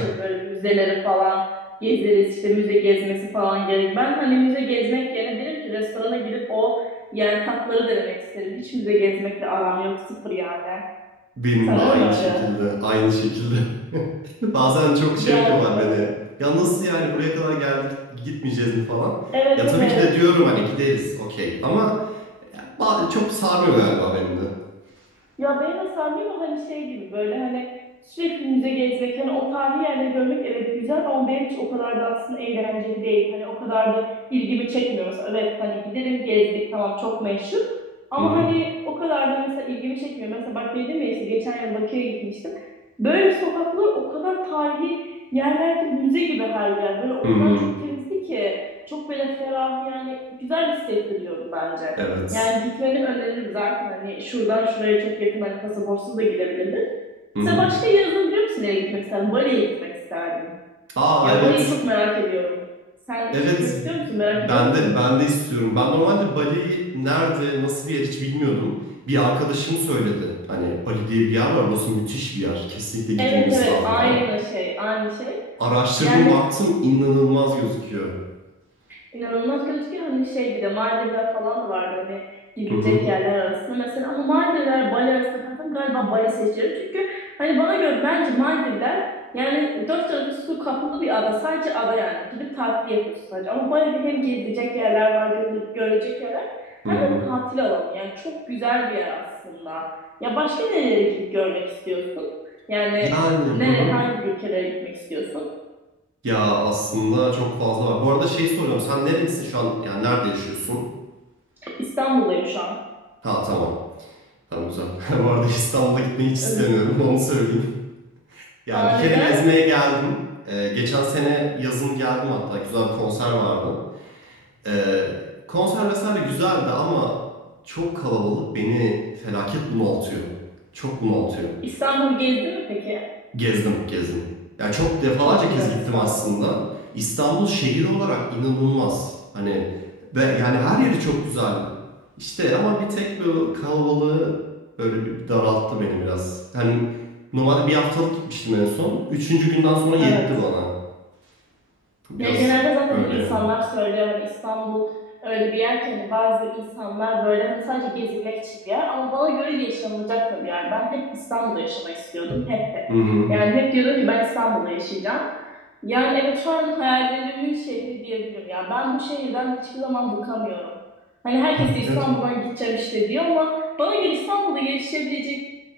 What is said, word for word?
böyle müzeleri falan gezeriz, işte müze gezmesi falan gerek. Ben hani müze gezmek yerine derim ki restorana gidip o yer tatları denemek isterim. Hiç müze gezmekle aram yok, sıfır yani. Benim de Sen aynı öyle şekilde, aynı şekilde. Bazen çok şey yapıyorlar Yani beni. Ya nasıl yani buraya kadar geldik, gitmeyeceğiz mi falan. Ya evet tabii ki de evet. diyorum hani gideriz, okey. Ama ba- çok sarmıyor galiba benim de. Ya beni de sarmıyor ama hani şey gibi böyle hani sürekli müze gezmek, hani o tarihi yerleri görmek evet güzel ama benim için o kadar da aslında eğlenceli değil. Hani o kadar da ilgimi çekmiyor. Mesela evet hani giderim gezdik tamam çok meşhur Hı ama hı. hani o kadar da mesela ilgimi çekmiyor. Mesela bak dedim ya işte geçen yıl Bakü'ye gitmiştim. Böyle sokaklar o kadar tarihi yerler ki müze gibi her yer. Böyle Hı o kadar hı. çok temizdi ki çok böyle ferah yani güzel hissettiriyordu bence. Evet. Yani gitmeni öneririm zaten hani şuradan şuraya çok yakın hani pasaportsuz da gidebilir. Hı Mesela hı. başka yazın biliyor musun nereye gitmek isterdim? Bali'ye gitmek isterdim. Aa Ya Bali'yi evet. çok merak ediyorum. Sen hiç gitmek Evet. istiyor musun? Merak ediyor Ben de musun? ben de istiyorum. Ben normalde Bali nerede, nasıl bir yer hiç bilmiyordum. Bir arkadaşım söyledi. Hani Bali diye bir yer var. Burası müthiş bir yer. Kesinlikle Evet gidilmesi evet lazım falan. aynı şey aynı şey. Araştırdım, Yani baktım, inanılmaz gözüküyor. İnanılmaz gözüküyor. Hani şey bir de Maldivler falan da vardı hani Hı gidilecek hı. yerler arasında. Mesela ama Maldivler Bali arasında kalsam galiba Bali seçerim. Çünkü hani bana göre bence Maldivler yani dört tarafı su kaplı bir ada. Sadece ada yani. Gidip tatil yapıyorsun sadece. Ama Bali'de hem gezilecek yerler var, görülecek görecek yerler Hı hem de hı. tatil alanı. Yani çok güzel bir yer aslında. Ya başka nerelere gidip görmek istiyorsun? Yani Yani hı nereye, hı. hangi ülkelere gitmek istiyorsun? Ya aslında çok fazla var. Bu arada şey soracağım. Sen nerelisin şu an? Yani nerede yaşıyorsun? İstanbul'dayım şu an. Ha tamam. Tamam güzel. Bu arada İstanbul'a gitmeyi hiç istemiyorum. Onu söyleyeyim. Ya bir Aa, kere neden? gezmeye geldim. Ee, geçen sene yazın geldim hatta. Güzel bir konser vardı. Ee, konser vesaire güzeldi ama çok kalabalık beni felaket bunaltıyor. Çok bunaltıyor. İstanbul gezdi mi peki? Gezdim, gezdim. Yani çok defalarca Çok kez güzel gittim İstanbul. aslında. İstanbul şehir olarak inanılmaz. Hani ve yani her yeri çok güzel. İşte ama bir tek böyle kalabalığı böyle bir daralttı beni biraz. Hani normalde bir haftalık gitmiştim en son. Üçüncü günden sonra yetti Evet. bana. Ya Biraz genelde zaten öyle yani. insanlar söylüyor hani İstanbul öyle bir yer ki hani bazı insanlar böyle hani sadece gezilmek için bir yer ama bana göre yaşanılacak da bir yer. Ben hep İstanbul'da yaşamak istiyordum. Hep hep. Hı hı. Yani hep diyordum ki ben İstanbul'da yaşayacağım. Yani evet şu an hayallerimin şehri diyebilirim. Yani ben bu şehirden hiçbir zaman bıkamıyorum. Hani herkes de Evet. İstanbul'dan gideceğim işte diyor ama bana göre İstanbul'da yaşayabilecek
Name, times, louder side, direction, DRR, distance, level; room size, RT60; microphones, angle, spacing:
voice 1, 0.0-1.4 1.8-6.9 7.1-9.9 10.2-10.8 11.7-12.4 15.2-16.0 19.3-20.0 25.4-27.7 28.1-34.0 34.3-37.6 38.1-42.5 43.0-47.5 47.8-48.0 48.3-51.9 52.3-56.8 57.4-60.5 61.2-62.6 63.1-63.3 63.6-65.0 73.2-75.4 76.0-76.4 78.9-89.0 89.3-93.0 93.3-99.8 100.2-102.3 102.7-103.1 103.5-105.4 111.6-111.7 112.0-112.7 116.4-116.6 118.7-119.4 131.6-133.0 135.2-136.3 150.0-150.2 152.2-154.8 155.2-161.0 161.3-162.8 163.3-165.5 165.8-170.7 171.2-175.4, equal, 10° right, -4 dB, 0.5 m, -23 dB
voice 2, 11.4-13.6 13.9-14.0 14.4-16.1 16.4-19.1 19.6-22.2 22.5-24.5 38.2-38.4 47.2-47.7 52.0-52.2 57.3-57.6 61.0-61.5 63.3-63.9 64.5-68.7 69.1-74.2 75.6-78.1 82.7-83.0 96.8-97.2 103.0-103.9 106.2-110.8 113.2-113.7 114.5-117.7 118.4-120.1 120.4-123.7 124.6-125.2 125.5-127.2 127.7-130.3 130.7-131.5 133.3-134.2 134.6-136.6 136.9-139.7 140.1-141.7 142.2-144.3 144.8-146.8 147.3-150.7 152.1-152.4 152.9-153.4 162.3-162.4 162.9-163.3 171.6-172.0, equal, 60° right, -2 dB, 0.7 m, -21 dB
3.3 x 3.2 x 2.7 m, 1.1 s
head